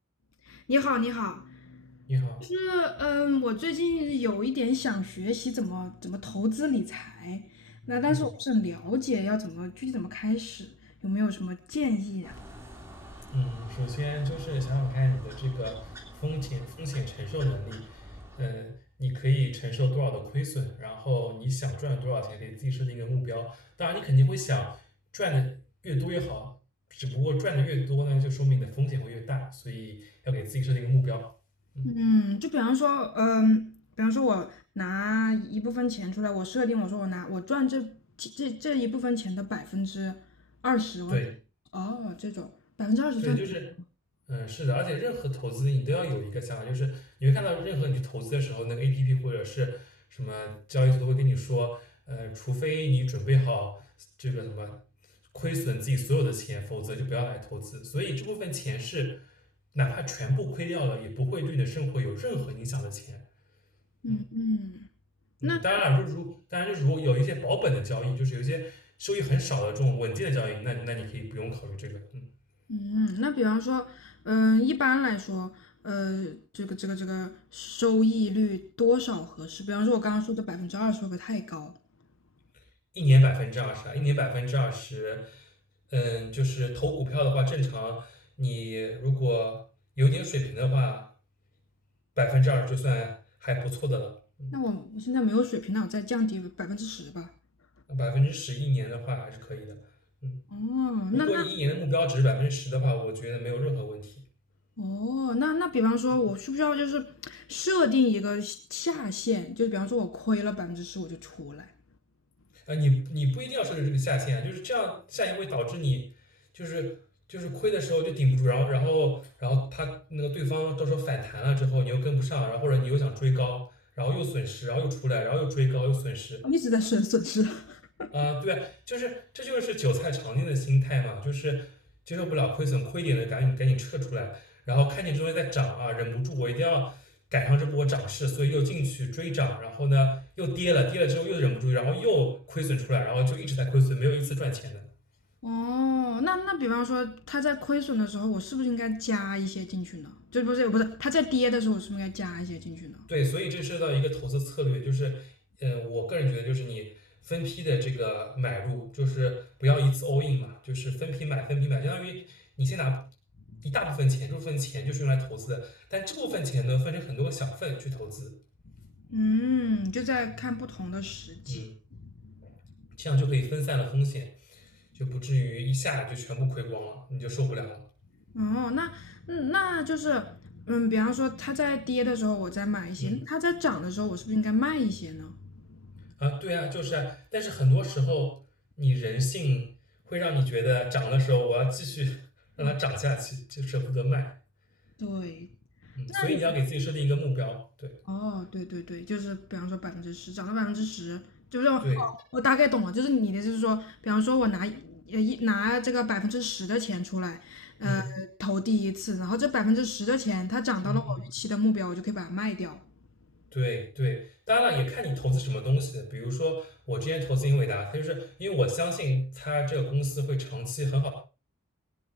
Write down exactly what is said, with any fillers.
你好，你好，你好。就是嗯，我最近有一点想学习怎么怎么投资理财，那但是我嗯不是很了解要怎么具体怎么开始，有没有什么建议啊？嗯，首先就是想想看你的这个风险风险承受能力，嗯，你可以承受多少的亏损，然后你想赚多少钱，给自己设定一个目标。当然，你肯定会想赚的越多越好，只不过赚的越多呢，就说明你的风险会越大，所以要给自己设定一个目标。嗯嗯，就比方说，嗯，比方说我拿一部分钱出来，我设定我说我拿我赚这这这一部分钱的百分之二十，我对。哦这种百分之二十对，算。就是，嗯，是的，而且任何投资你都要有一个想法，就是你会看到任何你去投资的时候，那个 A P P 或者是什么交易所都会跟你说，呃，除非你准备好这个什么亏损自己所有的钱，否则就不要来投资。所以这部分钱是哪怕全部亏掉了，也不会对你的生活有任何影响的钱。嗯嗯嗯，那嗯，当然了，就如当然就是如果有一些保本的交易，就是有一些收益很少的这种稳健的交易，那那你可以不用考虑这个。嗯。嗯，那比方说，嗯、一般来说，呃，这个这个这个收益率多少合适？比方说，我刚刚说的百分之二十会不会太高？一年百分之二十啊，一年百分之二十，嗯，就是投股票的话，正常你如果有点水平的话，百分之二十就算还不错的了。那我我现在没有水平，那我再降低百分之十吧。百分之十一年的话还是可以的。嗯，哦，那那如果你一年的目标只是百分之十的话，我觉得没有任何问题。哦，那那比方说，我需不需要就是设定一个下限？就比方说我亏了百分之十，我就出来。啊，你你不一定要设置这个下限啊，就是这样，下限会导致你就是就是亏的时候就顶不住，然后然后然后他那个对方到时候反弹了之后，你又跟不上，然后或者你又想追高，然后又损失，然后又出来，然后又追高又损失。一直在损损失。啊，对啊，就是这就是韭菜常见的心态嘛，就是接受不了亏损，亏点的赶紧赶紧撤出来，然后看见这东西在涨啊，忍不住我一定要赶上这波涨势，所以又进去追涨，然后呢又跌了，跌了之后又忍不住，然后又亏损出来，然后就一直在亏损，没有一次赚钱的。哦，那那比方说他在亏损的时候，我是不是应该加一些进去呢？就不是不是他在跌的时候，我是不是应该加一些进去呢？对，所以这涉及到一个投资策略，就是，呃，我个人觉得就是你分批的这个买入，就是不要一次 all in 嘛，就是分批买，分批买，相当于你先拿一大部分钱，这部分钱就是用来投资的，但这部分钱呢分成很多个小份去投资。嗯，就在看不同的时机。嗯，这样就可以分散了风险，就不至于一下就全部亏光了，你就受不了了。哦，那嗯那就是，嗯，比方说它在跌的时候我再买一些，嗯。它在涨的时候我是不是应该卖一些呢？啊，对啊，就是啊，但是很多时候你人性会让你觉得涨的时候我要继续让它涨下去，就舍不得卖。对，嗯，所以你要给自己设定一个目标。对。哦，对对对，就是比方说百分之十，涨到百分之十，就是哦，对。我大概懂了，就是你的就是说，比方说我拿呃一拿这个百分之十的钱出来，呃，嗯投第一次，然后这百分之十的钱它涨到了我预嗯。期的目标，我就可以把它卖掉。对对，当然了，也看你投资什么东西。比如说，我之前投资英伟达，它就是因为我相信它这个公司会长期很好，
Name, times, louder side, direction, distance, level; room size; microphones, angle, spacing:
voice 1, 0.5-1.9 2.4-12.4 31.8-37.9 38.2-40.2 40.6-41.2 41.7-42.5 42.8-43.4 64.0-64.9 65.4-65.8 72.7-81.7 94.5-97.3 100.5-101.4 104.8-111.7 126.4-128.1 145.4-153.1 169.1-171.6 172.2-172.3 178.3-180.3 180.7-185.4 185.7-185.8 192.6-192.7 195.0-195.5 196.1-196.4 198.1-212.8, left 3 dB, 75° left, 0.8 m, -28 dB
voice 2, 2.1-2.4 8.1-8.2 13.3-18.1 18.4-24.8 25.1-25.6 25.8-26.5 26.9-31.2 31.7-31.9 41.1-41.3 43.2-43.6 44.3-53.8 54.2-54.8 55.3-59.3 59.7-63.2 64.1-64.2 65.4-72.3 82.9-85.4 85.9-89.6 90.0-91.1 92.2-93.1 93.4-94.1 94.4-94.6 97.9-99.8 100.2-100.4 101.1-104.1 112.7-116.1 116.5-117.0 117.3-123.7 124.0-126.4 128.1-131.7 132.1-144.8 153.1-155.3 155.6-156.9 157.3-163.0 163.6-168.3 171.5-171.7 173.0-174.6 175.0-177.8 183.0-183.2 186.2-188.3 188.8-189.7 190.1-192.2 192.6-194.3 195.9-197.9 201.8-202.0 207.8-208.1 210.8-211.1 213.5-221.1, left 1 dB, 40° left, 6.3 m, -28 dB
sound 1, 12.2-18.5, equal, 15° right, 3.3 m, -45 dB
20.0 x 18.5 x 2.8 m
head